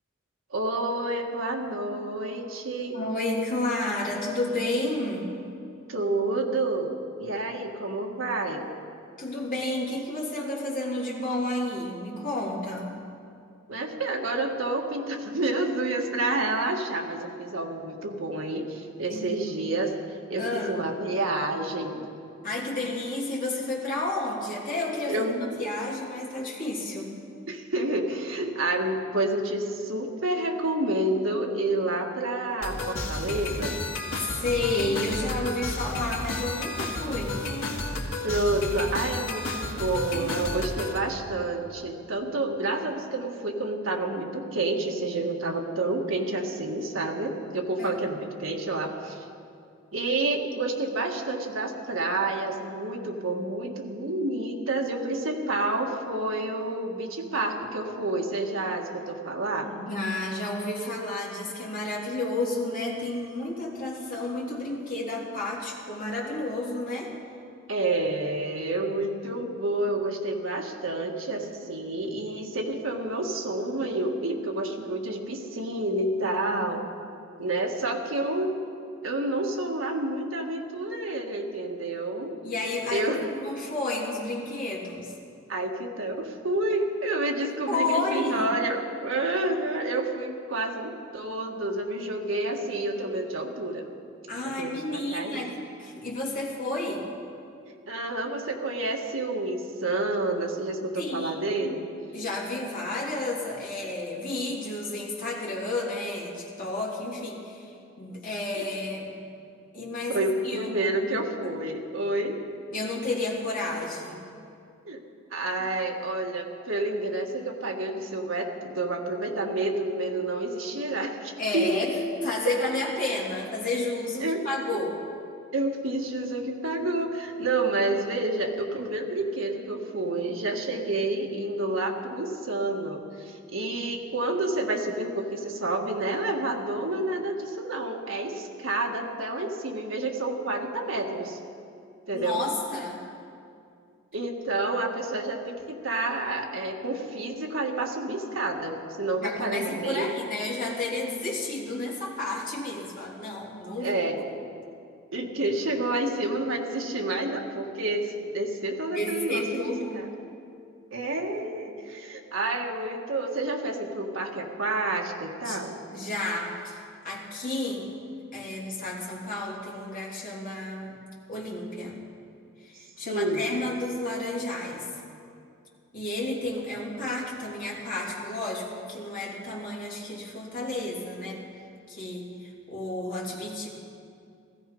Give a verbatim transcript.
Oi, boa noite. Oi, Clara, tudo bem? Tudo? E aí, como vai? Tudo bem. O que que você anda fazendo de bom aí? Me conta. Minha filha, agora eu tô pintando minhas unhas pra relaxar, mas eu fiz algo muito bom aí esses dias. Eu fiz Ah, uma viagem. ai, que delícia! E você foi pra onde? Até eu queria fazer Eu, uma viagem, mas tá difícil. ah, pois eu te super recomendo ir lá pra Fortaleza. Sei, eu já ouvi falar, mas eu nunca fui. Pronto, ai, é muito bom, eu gostei bastante. Tanto, graças a Deus que eu não fui quando tava muito quente, esse dia não tava tão quente assim, sabe? Porque o povo fala que é muito quente lá. E gostei bastante das praias, muito bom, muito bonitas. E o principal foi o Beach Park que eu fui. Você já escutou falar? Já, já ouvi falar, diz que é maravilhoso, né? Tem muita atração, muito brinquedo aquático, maravilhoso, né? É, muito bom, eu gostei bastante, assim, e sempre foi o meu sonho ir, porque eu gosto muito de piscina e tal, né? Só que eu, eu não sou lá muito aventureira, entendeu? E aí, aí Eu, você não foi nos brinquedos? aí que então eu fui, eu me descobri que assim, Foi! olha, ah, eu fui quase em todos, eu me joguei assim, eu tenho medo de altura, eu Ai, tenho medo pra menina, cair. e você foi? Aham, você conhece o Insana? Você já escutou falar dele? Sim, já vi várias é, vídeos em Instagram, né, TikTok, enfim. É, e mas Foi o assim, eu, primeiro que eu fui. Oi? eu não teria coragem. Ai, olha, pelo ingresso que eu paguei, eu disse, vai tudo, eu vou aproveitar. Medo, medo não existirá. É, fazer vale a pena, fazer jus o que Eu, pagou. eu fiz jus ao que pagou. Não, mas veja, o primeiro brinquedo que eu fui, já cheguei indo lá pro Insano. E quando você vai subindo, porque você sobe, né? Elevador, não é nada disso, não. É escada até lá em cima. E veja que são quarenta metros. Entendeu? Nossa, Então a pessoa já tem que estar com o físico ali para subir escada, senão vai já cair começa por aí, bem. né? Eu já teria desistido nessa parte mesmo. Ah, não, não vou. É, e quem chegou lá em cima não vai desistir mais, não, porque descer todo aquele Descer negócio de tudo. escada. É. Ai, muito. Você já foi assim para um parque aquático e tal? Já aqui é, no estado de São Paulo tem um lugar que chama Olímpia. Chama Sim. Terma dos Laranjais. E ele tem, é um parque também aquático, lógico, que não é do tamanho, acho que de Fortaleza, né? Que o Hot Beach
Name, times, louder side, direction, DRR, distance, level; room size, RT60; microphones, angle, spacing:
voice 1, 0.5-3.0 5.9-8.7 13.7-19.9 20.3-22.0 25.1-25.6 27.5-33.7 38.2-49.2 49.9-59.7 67.7-76.8 77.4-78.6 79.0-82.3 82.9-83.2 85.5-93.9 94.6-95.4 97.7-101.8 108.6-108.7 110.1-112.4 114.8-115.0 115.3-121.7 122.4-122.5 124.2-124.4 124.7-124.9 125.5-141.4 142.1-142.4 144.1-150.1 153.8-154.2 155.1-160.1 160.9-165.7 173.0-173.4, right 2 dB, 90° right, 2 dB, 1.6 m, -29 dB
voice 2, 2.9-5.3 9.2-12.9 19.1-19.4 20.4-20.8 22.4-27.2 34.1-37.4 47.8-48.0 59.6-67.1 76.6-76.7 82.4-85.1 87.4-88.5 94.3-97.1 101.0-101.7 102.1-107.6 108.0-109.1 109.7-111.1 111.4-111.5 112.7-114.2 115.6-115.7 121.4-121.9 122.2-124.9 142.1-143.0 149.2-154.3 158.9-160.0 165.4-165.6 165.9-167.9 168.3-171.0 171.3-172.0 172.6-174.9 175.9-181.4 181.9-183.7, left 2 dB, 45° left, -3 dB, 3.0 m, -31 dB
sound 1, 32.6-41.0, left 2 dB, 85° left, 2.0 m, -32 dB
16.5 x 15.5 x 5.4 m, 2.4 s
head